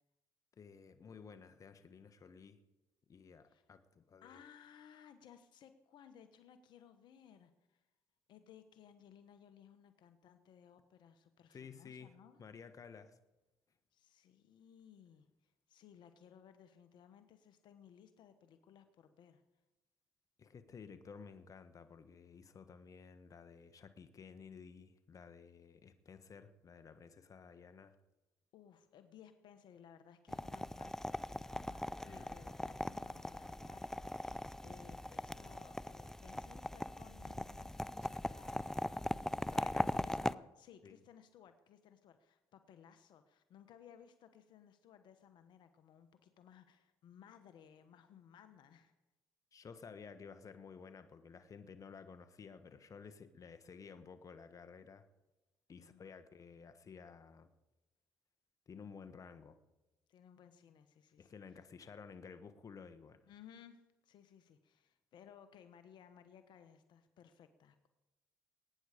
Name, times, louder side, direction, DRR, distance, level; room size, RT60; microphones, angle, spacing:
voice 1, 0.6-2.6 3.1-4.4 11.5-13.2 20.4-27.9 32.0-32.3 39.5-40.3 40.8-41.0 49.5-55.0 55.7-57.5 58.7-59.6 61.2-63.2, left 6 dB, 45° left, 10 dB, 1.3 m, -54 dB
voice 2, 4.2-7.8 8.3-12.4 13.9-19.4 28.5-48.9 55.8-56.0 60.1-61.4 63.3-67.9, left 8 dB, 65° left, 9 dB, 1.1 m, -61 dB
sound 1, 30.3-40.3, left 1 dB, 5° left, 0.4 m, -40 dB
22.0 x 9.6 x 5.1 m, 1.0 s
supercardioid pair, 70°, 8 cm